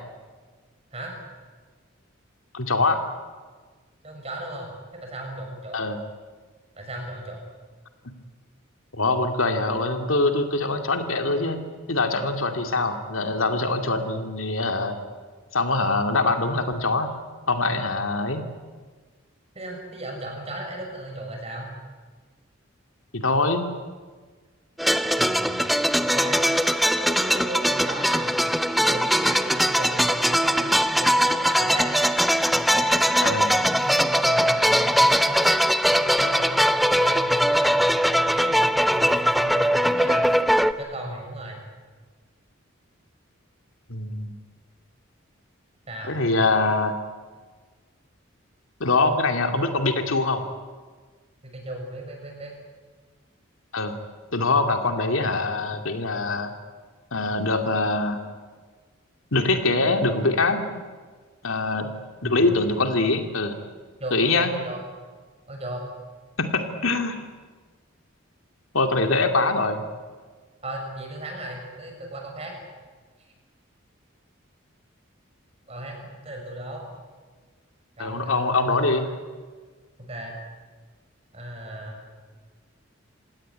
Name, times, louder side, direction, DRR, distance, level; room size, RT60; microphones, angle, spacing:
voice 1, 2.5-3.0 5.7-6.0 8.9-11.6 11.9-15.0 15.5-17.1 17.5-18.4 23.1-23.6 33.2-33.5 43.9-44.3 46.1-47.0 48.8-50.4 53.7-54.0 54.3-56.5 57.1-58.2 59.3-60.7 61.4-61.9 62.2-63.6 64.1-64.5 66.4-67.2 68.7-69.8 78.0-79.0, left 3 dB, 80° left, 5 dB, 2.5 m, -23 dB
voice 2, 4.0-5.8 6.8-7.4 19.5-21.7 25.2-26.5 26.9-28.3 28.8-32.1 32.5-35.5 35.9-40.3 40.8-41.6 45.9-46.2 51.5-52.5 62.2-62.4 64.0-64.8 65.5-65.8 70.6-72.5 75.7-76.8 78.0-78.7 80.0-80.4 81.3-82.0, right 1 dB, 30° right, 2 dB, 6.6 m, -36 dB
sound 1, 24.8-40.7, equal, ahead, 0.7 m, -21 dB
27.5 x 17.5 x 10.0 m, 1.4 s
head